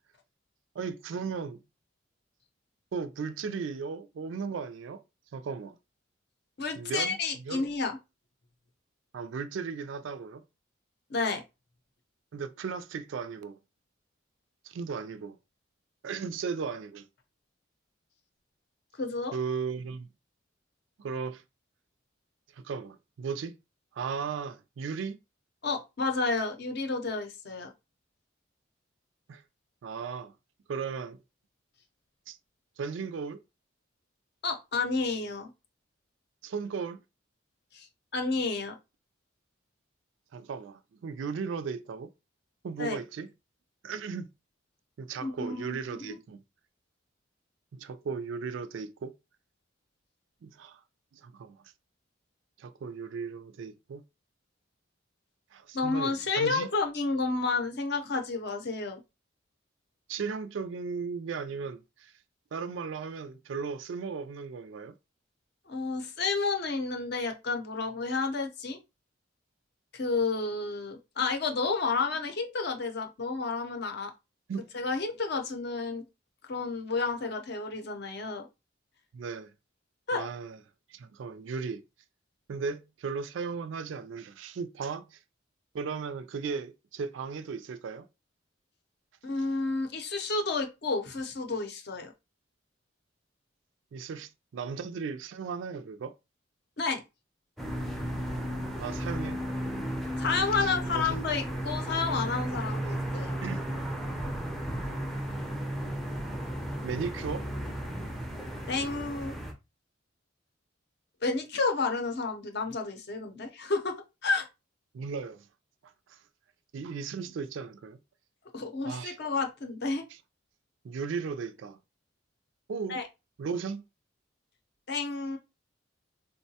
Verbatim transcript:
아니, 그러면 또 물질이 어- 없는 거 아니에요? 잠깐만. 면? 물질이 있긴 면? 해요. 아, 물질이긴 하다고요? 네. 근데 플라스틱도 아니고, 천도 아니고, 쇠도 아니고. 그죠? 그럼, 그럼, 잠깐만. 뭐지? 아, 유리? 어, 맞아요. 유리로 되어 있어요. 아, 그러면 전신 거울? 어, 아니에요. 손 거울? 아니에요. 잠깐만. 그럼 유리로 돼 있다고? 그럼 뭐가 네. 있지? 작고 음, 유리로 돼 있고, 작고 유리로 돼 있고, 잠깐만. 작고 유리로 돼 있고, 너무 생각이, 반지? 실용적인 것만 생각하지 마세요. 실용적인 게 아니면 다른 말로 하면 별로 쓸모가 없는 건가요? 어, 쓸모는 있는데 약간 뭐라고 해야 되지? 그, 아, 이거 너무 말하면 힌트가 되자. 너무 말하면 아, 그 제가 힌트가 주는 그런 모양새가 되어버리잖아요. 네. 아, 잠깐만, 유리. 근데 별로 사용은 하지 않는다. 이 방, 그러면 그게 제 방에도 있을까요? 음, 있을 수도 있고 없을 수도 있어요. 있을, 수- 남자들이 사용하나요, 그거? 네. 아, 사용해? 사용하는 뭐지? 사람도 있고 사용 안 하는 사람도 있어요. 매니큐어? 땡. 매니큐어 바르는 사람들 남자도 있어요, 근데? 몰라요. 이, 있을 수도 있지 않을까요? 아, 없을 것 같은데. 유리로 돼 있다. 오, 네. 로션? 땡.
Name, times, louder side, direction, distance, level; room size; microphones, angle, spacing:
voice 1, 0.8-1.6 2.9-5.0 5.3-5.8 6.8-7.2 7.5-7.6 9.1-10.4 12.3-13.6 14.6-15.4 16.0-17.1 19.3-20.1 21.0-21.4 22.5-23.6 23.9-25.2 29.3-29.4 29.8-30.3 30.7-31.2 32.3-32.4 32.8-33.4 36.4-37.0 40.3-42.1 42.6-43.3 43.8-44.3 45.0-46.4 47.7-49.2 50.4-50.8 51.1-51.6 52.6-54.0 55.5-56.7 60.1-62.1 62.5-64.9 74.5-74.7 79.1-79.5 80.1-80.6 80.9-81.8 82.5-85.2 85.7-88.1 93.9-96.1 98.8-99.5 100.3-101.2 103.4-103.6 106.8-107.5 114.9-115.5 115.8-116.2 116.7-118.0 118.8-119.2 120.8-121.8 122.7-123.0 123.4-123.8, right 5 dB, 70° right, 0.3 m, -36 dB
voice 2, 6.6-8.0 11.1-11.4 19.0-19.3 25.6-27.7 34.4-35.5 37.7-37.9 38.1-38.8 42.8-43.0 45.2-46.2 55.7-59.0 65.7-68.8 69.9-74.1 74.7-76.0 76.5-78.5 80.1-80.3 89.2-92.1 96.8-97.0 100.2-103.4 108.7-109.4 111.2-114.0 114.2-114.5 118.5-120.0 122.9-123.0 124.9-125.4, left 4 dB, 55° left, 0.6 m, -31 dB
sound 1, 97.6-109.5, equal, ahead, 0.4 m, -34 dB
3.7 x 2.1 x 2.7 m
head